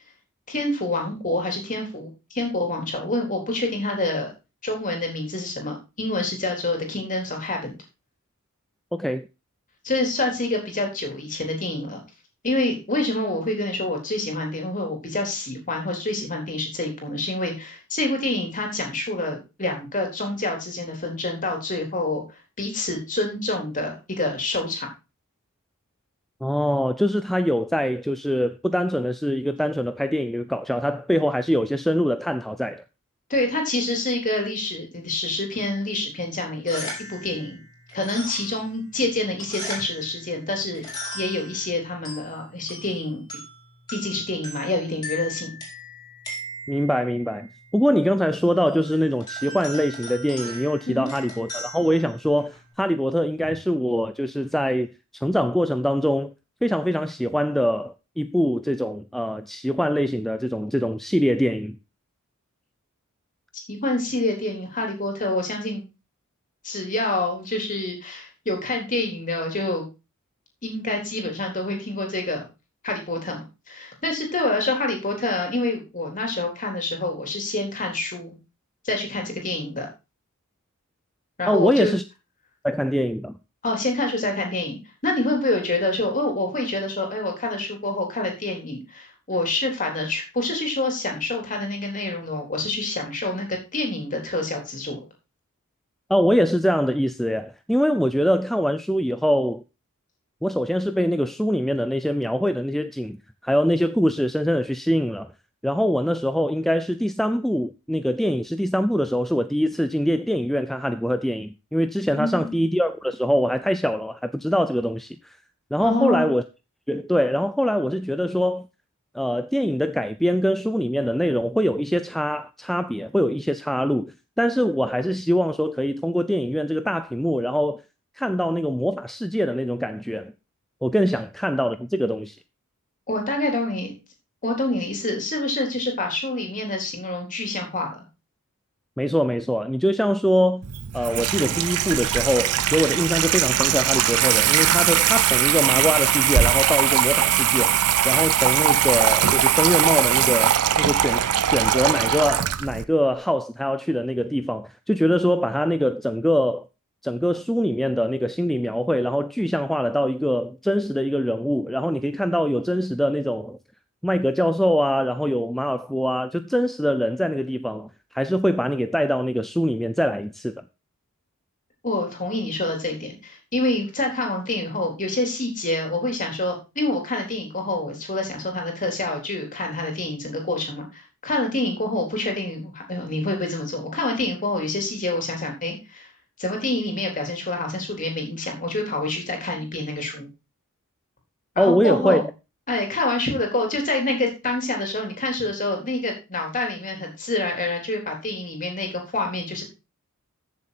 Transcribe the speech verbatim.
天府王国还是天府天国王朝，我我不确定它的中文的名字是什么，英文是叫做 The Kingdoms of Heaven。OK， 所以算是一个比较久以前的电影了。因为为什么我会跟你说我最喜欢的电影，或者我比较喜欢或者最喜欢的电影是这一部呢？是因为这部电影它讲述了两个宗教之间的纷争，到最后彼此尊重的一个收场。哦，就是它有在，就是不单纯的是一个单纯的拍电影的一个搞笑，它背后还是有一些深入的探讨在的。对，它其实是一个历史史诗片、历史片这样的一个一部电影。可能其中借鉴了一些真实的事件，但是也有一些他们的呃一些电影，毕竟是电影嘛，要有一点娱乐性。明白明白。不过你刚才说到就是那种奇幻类型的电影，你有提到哈利波特，然后我也想说，哈利波特应该是我就是在成长过程当中非常非常喜欢的一部这种呃奇幻类型的这种这种系列电影。奇幻系列电影《哈利波特》，我相信只要就是有看电影的，就应该基本上都会听过这个《哈利波特》。但是对我来说，《哈利波特》因为我那时候看的时候，我是先看书，再去看这个电影的。然后 我, 哦、我也是在看电影的。哦，先看书再看电影。那你会不会有觉得说，哦，我会觉得说，哎，我看了书过后看了电影，我是反而不是去说享受它的那个内容的，我是去享受那个电影的特效制作的。啊，我也是这样的意思耶，因为我觉得看完书以后，我首先是被那个书里面的那些描绘的那些景，还有那些故事深深的去吸引了。然后我那时候应该是第三部那个电影是第三部的时候，是我第一次进电电影院看哈利波特电影，因为之前他上第一、第二部的时候，我还太小了，还不知道这个东西。然后后来我对，然后后来我是觉得说，呃，电影的改编跟书里面的内容会有一些差差别，会有一些岔路。但是我还是希望说可以通过电影院这个大屏幕，然后看到那个魔法世界的那种感觉，我更想看到的是这个东西。我大概懂你，我懂你的意思，是不是就是把书里面的形容具象化了？没错没错，你就像说，呃，我记得第一部的时候，给我的印象就非常深刻，哈利波特的，因为他的他从一个麻瓜的世界，然后到一个魔法世界，然后从那个就是分院帽的那个那个选选择哪个哪个 house 他要去的那个地方，就觉得说把他那个整个整个书里面的那个心理描绘，然后具象化了到一个真实的一个人物，然后你可以看到有真实的那种麦格教授啊，然后有马尔夫啊，就真实的人在那个地方。还是会把你给带到那个书里面再来一次的。我同意你说的这一点，因为在看完电影后，有些细节我会想说，因为我看了电影过后，我除了享受它的特效，就有看它的电影整个过程嘛。看了电影过后，我不确定你会不会这么做。我看完电影过后，有些细节我想想，哎，怎么电影里面有表现出来，好像书里面没影响，我就会跑回去再看一遍那个书。哦，我也会。哎，看完书的过后，就在那个当下的时候，你看书的时候，那个脑袋里面很自然而然就会把电影里面那个画面，就是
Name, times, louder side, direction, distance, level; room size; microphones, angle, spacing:
voice 1, 0.5-4.3 4.6-7.8 9.8-12.0 12.4-22.2 22.6-24.9 33.3-37.6 37.9-40.8 41.1-43.2 43.9-45.6 50.9-51.1 63.5-65.9 66.6-69.9 70.6-72.4 72.8-78.4 78.8-79.9 81.4-82.0 83.6-95.0 112.1-112.6 115.8-116.3 133.1-133.9 134.4-138.0 171.8-186.1 186.4-190.3 191.6-192.2 192.7-199.6, left 2 dB, 35° left, 4.0 m, -27 dB
voice 2, 8.9-9.3 26.4-32.8 46.7-47.5 47.7-54.9 55.2-56.3 56.6-61.8 81.5-82.0 82.6-83.4 96.1-99.6 100.4-103.2 103.4-105.3 105.6-115.4 115.7-116.4 116.9-118.7 119.1-127.8 128.2-130.3 130.8-132.4 139.0-140.6 140.9-147.8 148.0-156.7 157.0-163.6 164.0-170.6 191.6-192.2, equal, ahead, 0.5 m, -23 dB
sound 1, 36.5-52.7, equal, 20° left, 4.8 m, -38 dB
Water tap faucet / Sink (filling or washing), 140.6-152.8, right 10 dB, 85° right, 0.6 m, -20 dB
14.0 x 7.3 x 4.2 m
head